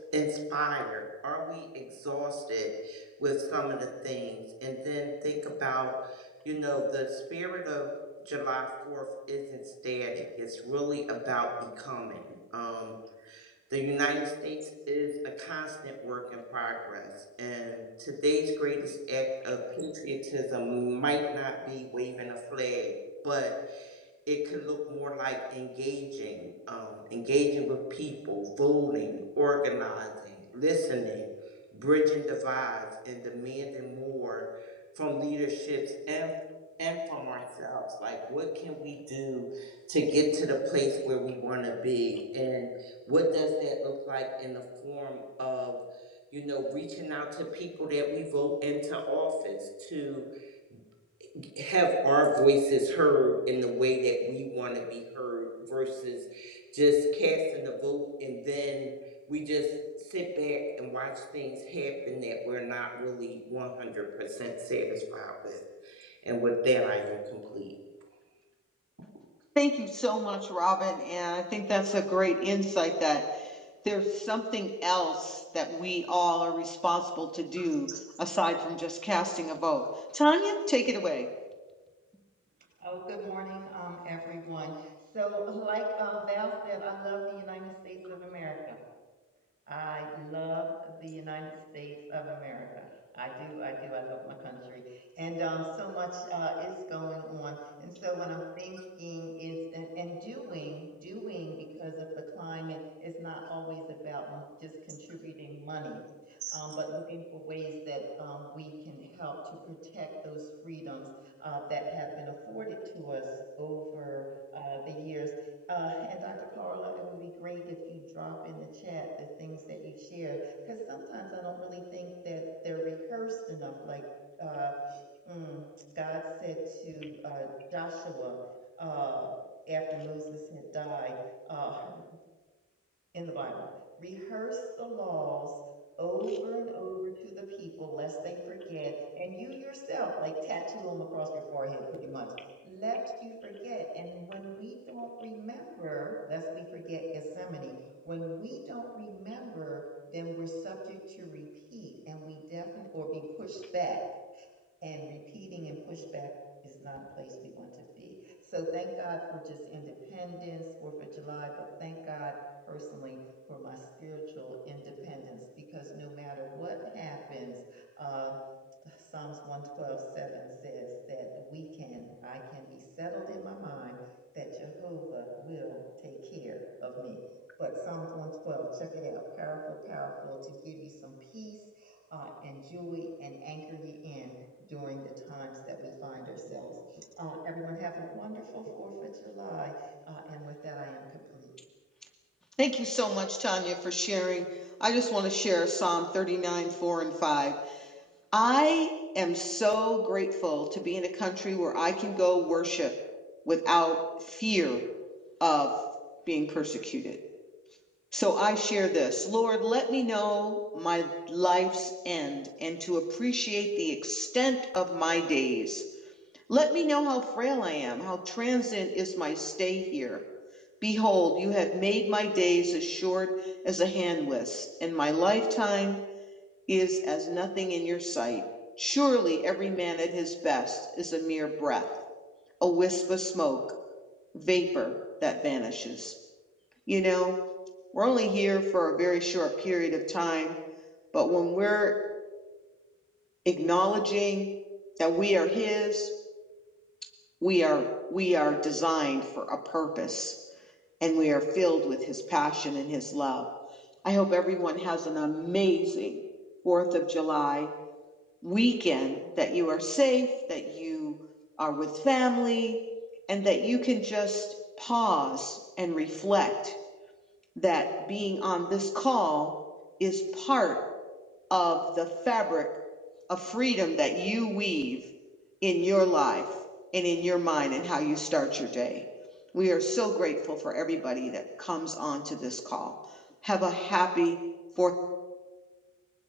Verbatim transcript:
inspired? Are we exhausted with some of the things? And then think about, you know, the spirit of July fourth isn't static. It's really about becoming. Um, the United States is a constant work in progress, and today's greatest act of patriotism might not be waving a flag, but it could look more like engaging, um, engaging with people, voting, organizing, listening, bridging divides, and demanding more from leaderships and and from ourselves. Like, what can we do to get to the place where we want to be, and what does that look like in the form of, you know, reaching out to people that we vote into office to have our voices heard in the way that we want to be heard, versus just casting the vote and then we just sit back and watch things happen that we're not really one hundred percent satisfied with. And with that, I am complete. Thank you so much, Robin. And I think that's a great insight, that there's something else that we all are responsible to do aside from just casting a vote. Tanya, take it away. Oh, good morning, um, everyone. So, like uh, Val said, I love the United States of America. I love the United States of America. I do, I do, I love my country. And um, so much uh, is going on. And so what I'm thinking is, and, and doing, doing because of the climate is not always about just contributing money, um, but looking for ways that um, we can help to protect those freedoms uh, that have been afforded to us over uh, the years. Uh, and Doctor Carla, it would be great if you drop in the chat the things that you share, because sometimes I don't really think that they're rehearsed enough. Like uh, mm, God said to uh, Joshua uh, after Moses had died uh, in the Bible, rehearse the laws over and over to the people lest they forget, and you yourself, like tattoo them across your forehead pretty much, lest you forget. And when we don't remember, lest we forget Gethsemane, when we don't remember, then we're subject to repeat, and we definitely, or be pushed back. And repeating and pushback is not a place we want to be. So thank God for just independence, Fourth of July, but thank God personally for my spiritual independence, because no matter what happens, uh, Psalms one twelve seven says that we can, I can be settled in my mind that Jehovah will take care of me. But Psalms one twelve, check it out, powerful, powerful, to give you some peace uh, and joy and anchor you in during the times that we find ourselves. Uh, everyone have a wonderful fourth of July, uh, and with that I am complete. Thank you so much, Tanya, for sharing. I just want to share Psalm thirty-nine, four and five. I am so grateful to be in a country where I can go worship without fear of being persecuted. So I share this. Lord, let me know my life's end and to appreciate the extent of my days. Let me know how frail I am, how transient is my stay here. Behold, you have made my days as short as a handless, and my lifetime is as nothing in your sight. Surely every man at his best is a mere breath, a wisp of smoke, vapor that vanishes. You know, we're only here for a very short period of time, but when we're acknowledging that we are his, we are, we are designed for a purpose, and we are filled with his passion and his love. I hope everyone has an amazing fourth of July weekend, that you are safe, that you are with family, and that you can just pause and reflect that being on this call is part of the fabric of freedom that you weave in your life and in your mind and how you start your day. We are so grateful for everybody that comes on to this call. Have a happy fourth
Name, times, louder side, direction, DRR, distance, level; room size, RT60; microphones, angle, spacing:
voice 1, 0.1-7.9 8.3-12.9 13.2-14.6 14.9-15.1 15.4-17.1 17.4-22.9 23.2-24.0 24.3-31.3 31.7-35.8 36.1-36.3 36.8-45.8 46.3-50.5 50.7-50.8 51.3-58.9 59.3-59.7 60.1-67.7 77.9-78.0 106.4-106.6, equal, 80° right, 3 dB, 3.9 m, -31 dB
voice 2, 69.6-73.6 73.8-77.9 78.2-79.8 80.1-81.3 192.6-194.5 194.8-197.9 198.3-202.9 203.5-204.8 205.4-205.7 206.3-207.2 208.1-215.8 216.5-220.2 220.8-226.0 226.7-228.4 228.8-231.8 232.6-233.6 234.3-234.9 235.2-236.1 236.9-237.4 237.9-240.5 241.1-241.9 243.5-244.5 245.0-246.1 247.4-247.8 248.1-250.3 251.0-253.4 254.0-256.2 256.6-257.7 258.4-261.1 261.6-262.8 263.3-264.5 264.8-266.8 267.6-269.5 270.0-270.8 271.5-272.6 273.3-275.0 275.6-276.4 276.9-279.0 279.5-282.9 283.4-284.4 284.8-284.9, equal, 5° left, 3 dB, 2.2 m, -28 dB
voice 3, 82.8-88.8 89.7-92.9 93.1-109.3 109.7-114.2 114.5-115.3 115.7-124.0 124.4-125.7 125.9-128.4 128.8-129.3 129.7-131.1 131.5-132.0 133.1-133.7 134.0-135.5 136.0-142.3 142.6-147.7 148.0-149.8 150.1-154.0 154.3-154.5 154.8-156.3 156.6-157.7 158.0-162.3 162.7-163.2 163.5-168.4 168.8-174.0 174.3-177.2 177.6-191.5, right 2 dB, 40° right, 2 dB, 6.5 m, -39 dB
28.0 x 24.5 x 5.6 m, 1.3 s
head